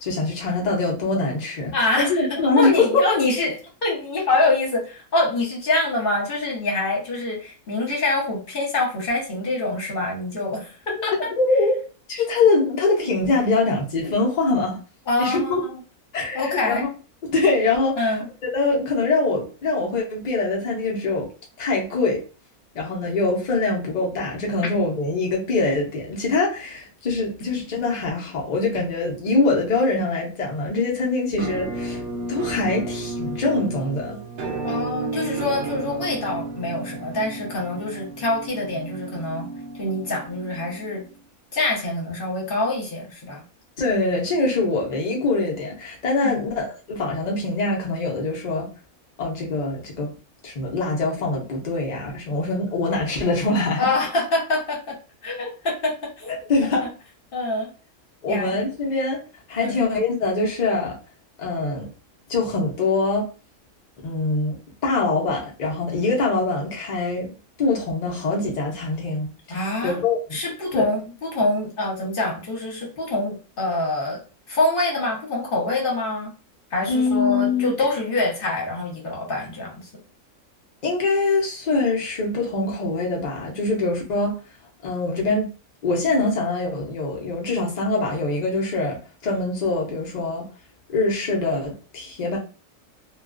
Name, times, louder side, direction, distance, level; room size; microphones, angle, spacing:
voice 1, 0.0-3.0 11.0-11.1 11.4-11.8 12.1-14.8 15.2-15.6 16.1-16.9 17.3-18.0 18.5-21.3 21.6-22.2 22.7-32.0 32.3-34.2 43.8-48.7 49.2-50.1 50.4-53.9 56.3-56.9 58.2-59.2 59.5-61.0 61.4-61.9 62.3-63.3 64.0-64.6 64.8-67.3 67.6-70.4 70.7-70.9 76.9-77.7 80.8-84.3 84.8-85.5 85.8-90.5 90.9-92.4, left 3 dB, 85° left, 0.3 m, -23 dB
voice 2, 1.7-11.3 15.1-15.8 16.3-16.8 18.0-18.3 34.6-39.5 39.8-41.0 41.5-43.4 46.2-46.6 53.8-54.9 55.2-56.9 57.3-57.7 58.3-58.6 59.5-59.9 69.5-70.0 70.3-74.2 74.5-76.3 76.7-79.9, left 2 dB, 45° left, 0.9 m, -25 dB
Musical instrument, 31.4-41.2, right 2 dB, 60° right, 0.8 m, -33 dB
2.4 x 2.2 x 2.4 m
omnidirectional pair, 1.6 m